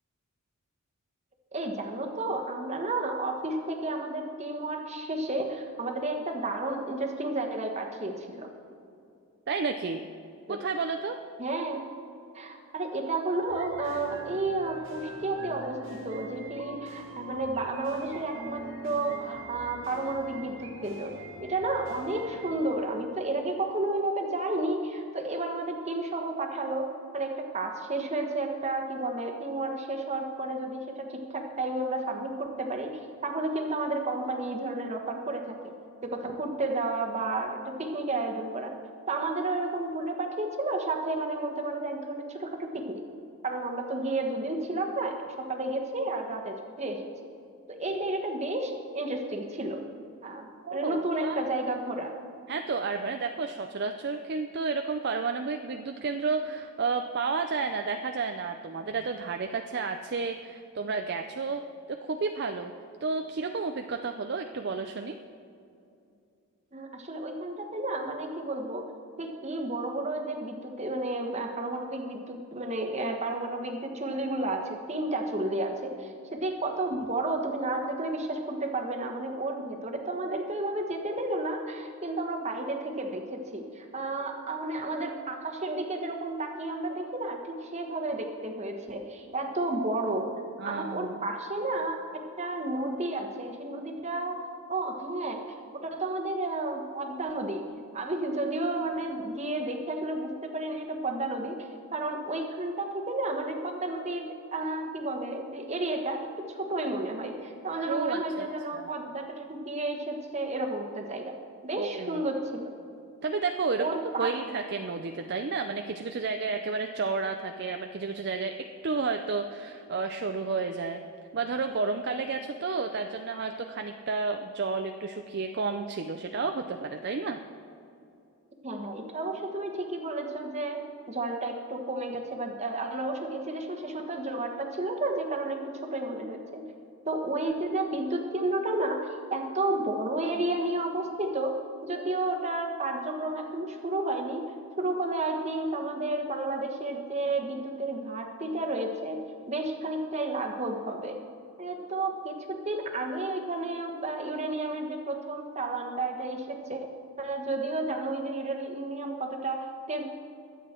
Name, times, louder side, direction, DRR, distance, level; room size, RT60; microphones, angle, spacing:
voice 1, 1.5-8.5 10.5-10.6 11.4-11.8 12.3-35.7 36.0-38.7 39.1-43.0 43.4-47.0 47.7-49.8 50.2-52.1 66.7-68.9 69.2-90.3 90.6-95.4 95.7-97.6 97.9-101.6 101.9-111.3 111.6-112.7 113.8-114.3 128.6-130.8 131.1-135.6 135.9-136.6 137.0-139.0 139.3-144.4 144.8-149.2 149.5-151.2 151.6-156.9 157.2-160.0, right 2 dB, 30° right, 3 dB, 1.3 m, -32 dB
voice 2, 9.5-10.1 10.5-11.2 50.7-51.4 52.5-61.6 61.9-62.7 63.0-65.2 90.6-91.2 107.9-108.5 108.7-108.9 111.8-112.2 113.2-113.9 114.2-118.6 118.8-121.0 121.3-127.4, right 4 dB, 50° right, 6 dB, 0.5 m, -31 dB
sound 1, 13.5-22.8, right 2 dB, 65° right, 1.8 m, -43 dB
22.0 x 8.2 x 4.4 m, 2.5 s
head